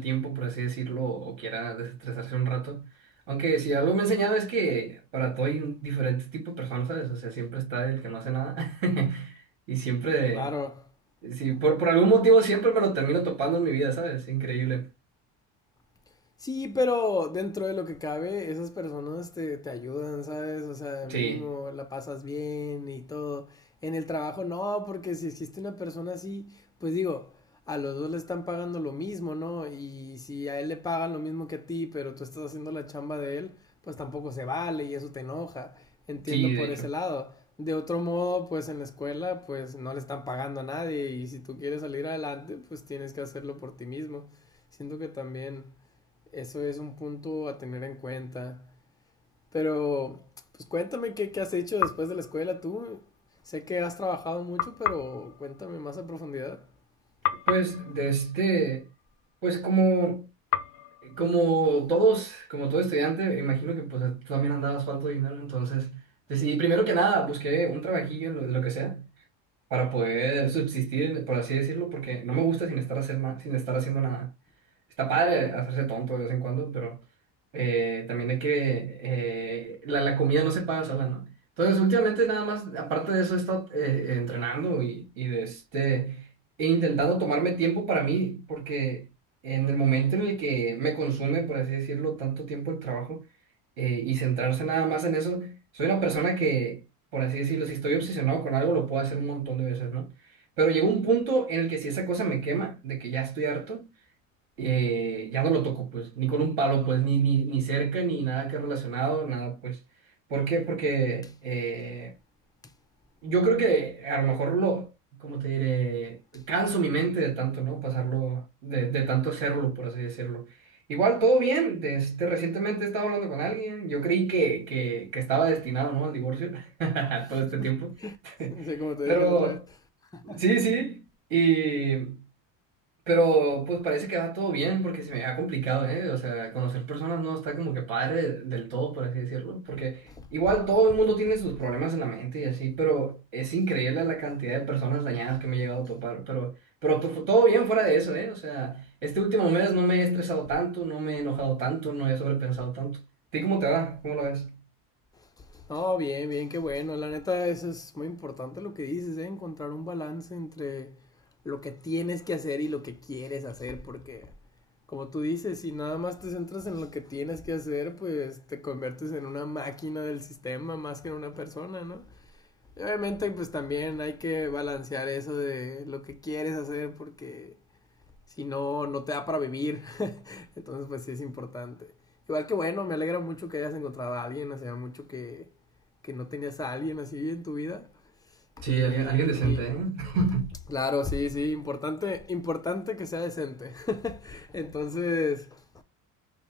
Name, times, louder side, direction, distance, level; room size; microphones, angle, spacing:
voice 1, 0.0-2.9 3.3-10.5 11.2-14.9 21.1-21.5 36.3-36.9 57.5-58.9 59.4-60.3 61.0-66.0 66.3-69.0 69.7-74.3 75.0-77.0 77.5-81.3 81.6-86.2 86.6-89.1 89.4-93.2 93.8-96.8 97.1-100.1 100.6-103.9 104.6-109.8 110.3-112.1 113.2-114.9 115.2-120.5 120.9-127.9 128.2-128.7 129.1-129.6 130.2-131.0 131.3-132.2 133.1-146.5 146.8-153.0 153.3-154.6 188.6-190.5, right 5 dB, 55° right, 2.3 m, -27 dB
voice 2, 10.3-10.9 16.4-27.4 27.7-33.6 33.9-44.4 44.8-45.7 46.3-48.7 49.5-50.3 50.6-53.1 53.5-56.7 127.6-127.7 128.0-128.2 128.5-129.6 130.1-130.4 140.1-140.3 155.4-161.0 161.4-164.3 164.9-172.1 172.8-177.6 178.4-181.9 182.3-185.5 186.0-187.9 188.6-189.6 190.7-195.8, left 3 dB, 10° left, 0.4 m, -33 dB
sound 1, 51.8-53.2 54.6-56.9 57.2-59.5 60.5-62.4, left 13 dB, 90° left, 0.6 m, -35 dB
5.2 x 2.2 x 3.0 m
supercardioid pair, 110°, 41 cm